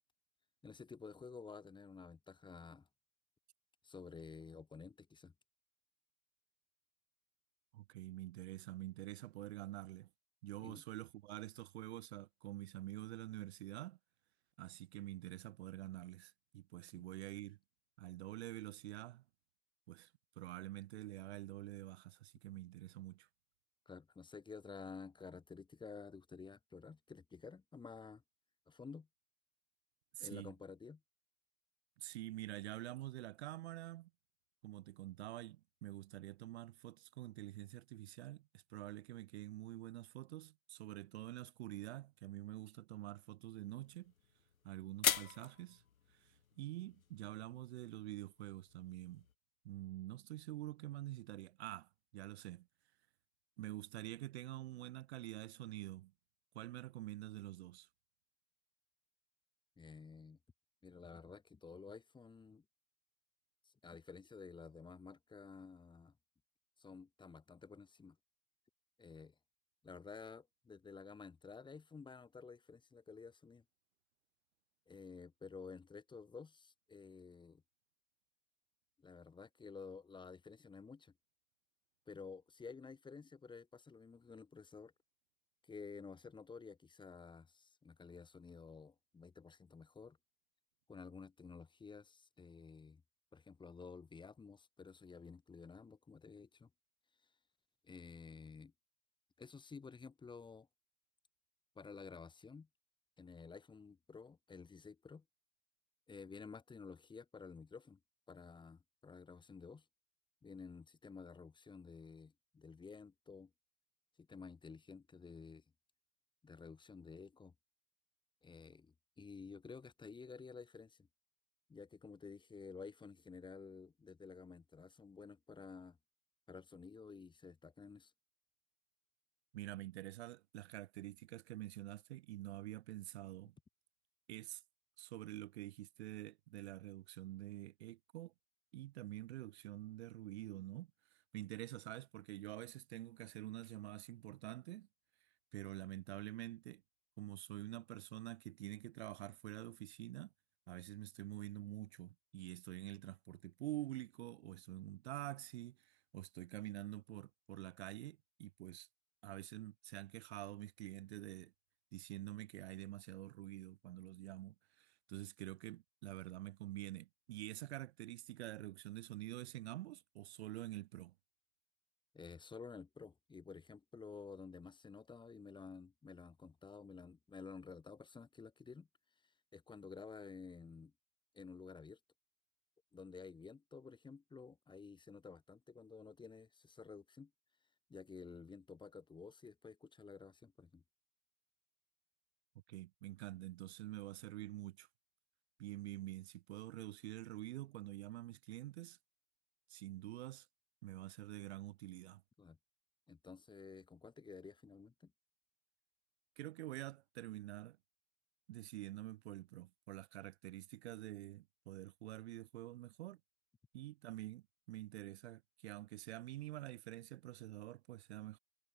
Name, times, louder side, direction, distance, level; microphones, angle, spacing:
voice 1, 0.6-2.9 3.8-5.3 10.6-10.8 16.9-17.0 23.9-28.2 28.7-29.1 30.2-31.0 59.8-60.4 60.8-62.6 63.8-66.1 66.8-68.2 69.0-69.3 69.8-73.6 74.9-77.6 79.0-81.1 82.1-84.9 85.7-90.2 90.9-93.0 93.3-96.7 97.8-98.7 99.4-100.7 101.8-102.7 103.2-105.2 106.1-108.0 108.3-109.8 110.4-113.5 114.2-115.6 116.4-117.5 118.4-121.1 121.7-126.0 126.5-128.1 172.1-178.9 179.5-180.9 181.3-182.0 182.9-187.3 187.9-190.8 202.4-202.6 203.1-205.1, left 5 dB, 10° left, 3.4 m, -53 dB
voice 2, 7.7-10.1 10.4-14.0 14.6-17.6 18.0-19.2 19.9-20.1 20.4-23.3 30.1-30.5 32.0-34.1 34.6-44.1 44.6-45.8 46.1-49.2 49.6-52.7 53.6-56.1 56.5-57.9 129.5-133.5 134.3-134.6 135.0-138.3 138.7-144.9 145.5-146.8 147.2-150.3 150.7-158.9 159.2-161.5 161.9-171.1 192.7-194.9 195.6-199.0 199.7-200.5 200.8-202.2 206.4-207.8 208.5-213.2 213.7-218.4, right 15 dB, 50° right, 1.5 m, -47 dB
sound 1, 43.4-49.3, left 8 dB, 75° left, 1.4 m, -43 dB
figure-of-eight pair, 110°, 42 cm